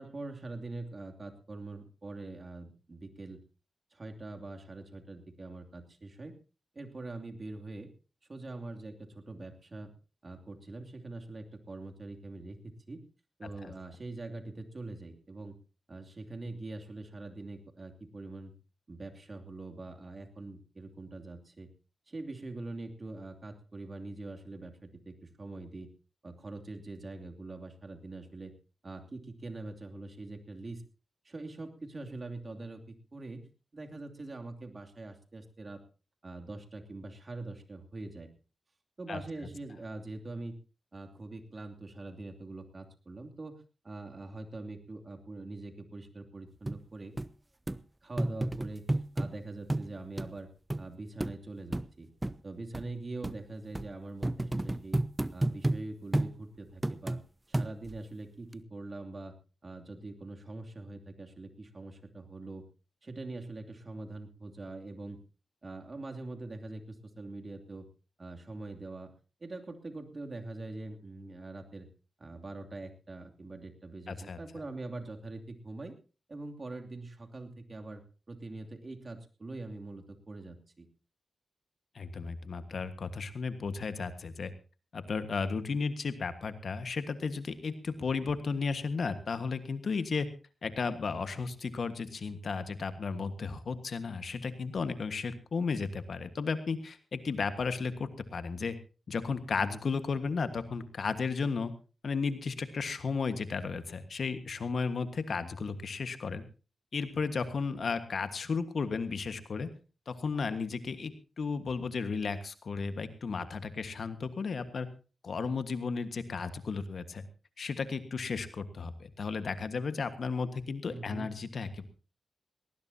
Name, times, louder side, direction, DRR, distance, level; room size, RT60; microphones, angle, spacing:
voice 1, 0.0-3.4 3.9-6.3 6.7-7.9 8.3-9.9 10.2-13.0 13.4-15.6 15.9-18.5 18.9-21.7 22.1-25.9 26.2-28.5 28.8-30.8 31.2-33.5 33.7-35.8 36.2-38.3 39.0-40.5 40.9-47.1 48.0-50.5 50.8-52.1 52.4-55.0 55.3-57.2 57.5-59.3 59.6-62.6 63.0-65.2 65.6-67.9 68.2-69.1 69.4-71.9 72.2-75.9 76.3-80.9 120.9-121.3, right 2 dB, 45° right, 4 dB, 2.8 m, -43 dB
sound 1, 46.7-46.8 47.2-47.3 47.7-47.8 48.2-49.3 49.7-49.9 50.2-50.3 50.7-50.8 51.2-51.3 51.7-51.9 52.2-52.4 52.7-52.9 53.2-53.4 53.8-53.9 54.2-55.8 56.1-56.3 56.8-57.2 57.5-58.0 58.5-58.6, right 1 dB, 20° right, 0.8 m, -31 dB
voice 2, 74.1-74.4 81.9-84.5 84.9-90.3 90.6-98.8 99.1-101.7 102.0-106.4 106.9-109.7 110.1-111.1 111.4-114.9 115.2-117.2 117.6-121.9, left 4 dB, 70° left, 11 dB, 1.5 m, -34 dB
19.0 x 18.5 x 2.8 m, 0.34 s
cardioid pair, 55°, 0 cm